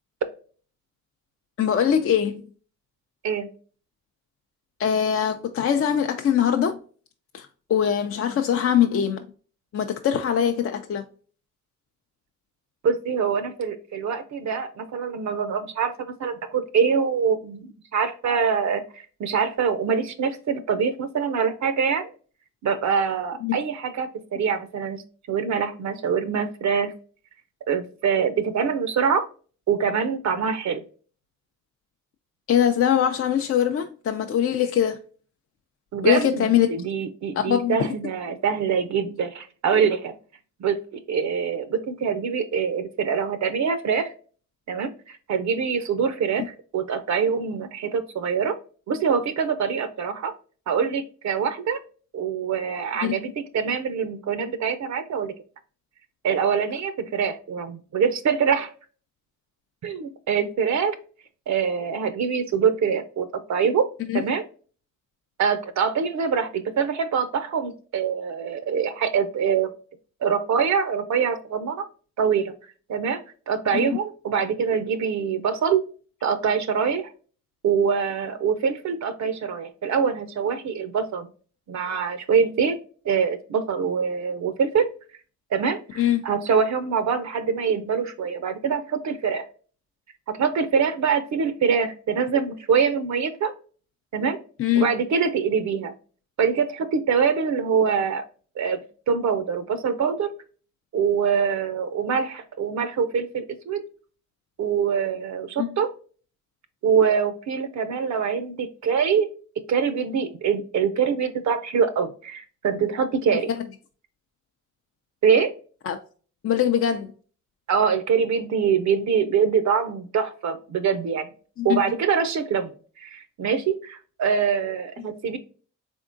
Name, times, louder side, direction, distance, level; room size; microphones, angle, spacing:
voice 1, 1.6-2.4 4.8-6.8 7.3-9.2 9.7-11.0 23.4-23.6 32.5-35.0 36.0-36.7 37.4-37.8 53.0-53.2 64.1-64.2 73.7-73.9 86.0-86.2 94.6-94.9 105.6-105.7 115.9-116.0 116.4-117.1 121.6-121.8, left 9 dB, 50° left, 0.4 m, -22 dB
voice 2, 12.8-15.9 16.2-22.1 22.6-25.0 25.3-26.9 27.7-29.3 29.7-30.8 35.9-40.2 40.6-44.1 44.7-48.6 48.9-50.3 50.7-51.8 52.1-55.3 56.2-58.7 59.8-61.0 61.5-63.9 64.1-64.4 65.4-69.7 70.2-71.9 72.2-72.5 72.9-73.2 73.5-75.8 76.2-77.1 77.6-81.3 81.7-82.8 83.0-84.9 85.5-89.4 90.3-93.5 94.1-94.4 94.8-95.9 96.4-98.2 98.6-98.8 99.1-100.3 100.9-103.8 104.6-105.9 106.8-109.3 109.7-113.5 115.2-115.5 117.7-121.3 121.6-122.7 123.0-125.4, right 6 dB, 65° right, 0.5 m, -24 dB
3.6 x 3.5 x 2.5 m
cardioid pair, 70°, 30 cm